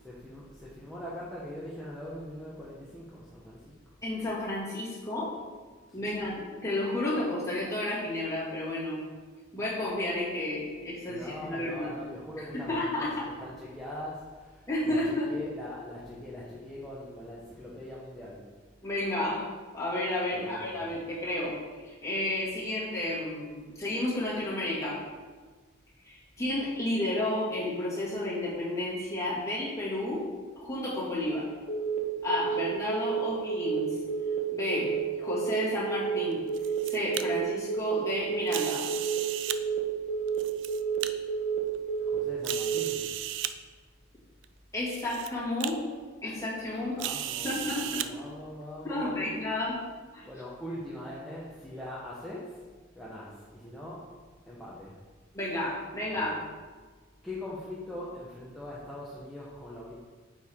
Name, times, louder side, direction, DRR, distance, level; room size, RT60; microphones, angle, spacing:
voice 1, 0.0-3.7 5.9-6.3 11.1-13.1 13.4-18.4 20.3-20.9 42.0-43.1 46.9-49.4 50.2-52.6 52.9-54.1 54.5-55.0 56.0-56.3 57.2-59.9, left 1 dB, ahead, -8 dB, 1.0 m, -42 dB
voice 2, 4.0-5.3 5.9-6.4 6.6-9.0 9.5-11.9 12.5-13.2 14.7-15.3 18.8-19.4 19.7-21.5 21.9-25.0 26.1-30.2 30.6-31.5 32.2-33.9 34.5-34.9 35.2-36.4 36.9-38.9 44.7-45.8 46.2-47.0 47.4-48.1 48.8-49.8 50.1-50.2 55.3-56.3, left 1 dB, 15° left, -8 dB, 2.3 m, -31 dB
Telephone, 31.7-32.0 32.3-32.6 32.9-33.2 33.5-33.8 34.1-34.4 34.7-35.0 35.3-35.6 35.9-36.2 36.5-36.8 37.1-37.4 37.7-38.0 38.3-38.6 38.9-39.2 39.5-39.8 40.1-40.4 40.7-41.0 41.3-41.6 41.9-42.2 42.5-42.8, right 5 dB, 35° left, 1.1 m, -30 dB
sound 1, 36.3-37.2 38.5-39.6 40.3-41.1 41.7-41.8 42.4-43.5 44.4-44.5 44.9-45.3 45.6-45.7 47.0-48.1, right 12 dB, 65° right, 0.4 m, -35 dB
8.9 x 4.7 x 3.7 m, 1.4 s
head